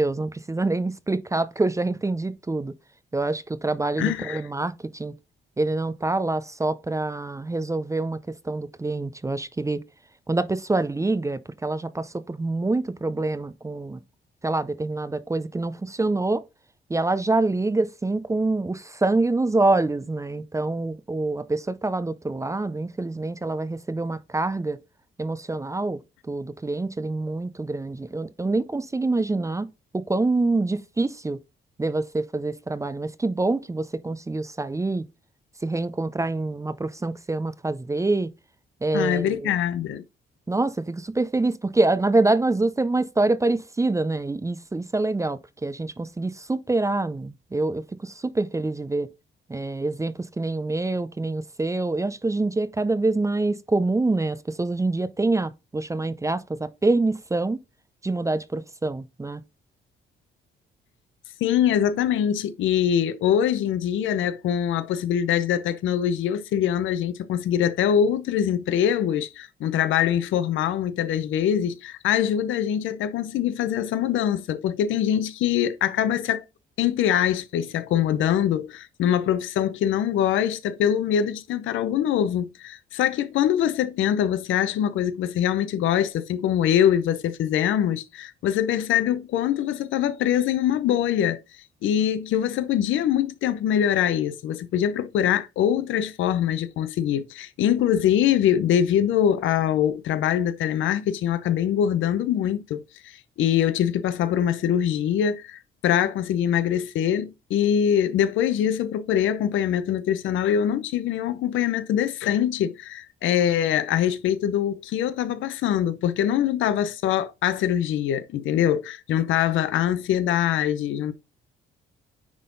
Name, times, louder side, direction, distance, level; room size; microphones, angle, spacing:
voice 1, 0.0-2.7 3.1-5.1 5.6-9.8 10.3-14.0 14.4-16.4 16.9-24.8 25.2-29.7 29.9-31.4 31.8-35.0 35.6-38.3 38.8-39.5 40.5-49.1 49.5-57.6 58.0-59.4, right 2 dB, 15° right, 0.6 m, -26 dB
voice 2, 4.0-4.4 38.9-40.0 61.4-76.4 76.8-91.4 91.8-121.1, left 10 dB, 80° left, 0.7 m, -23 dB
9.6 x 3.7 x 3.8 m
cardioid pair, 90°, 20 cm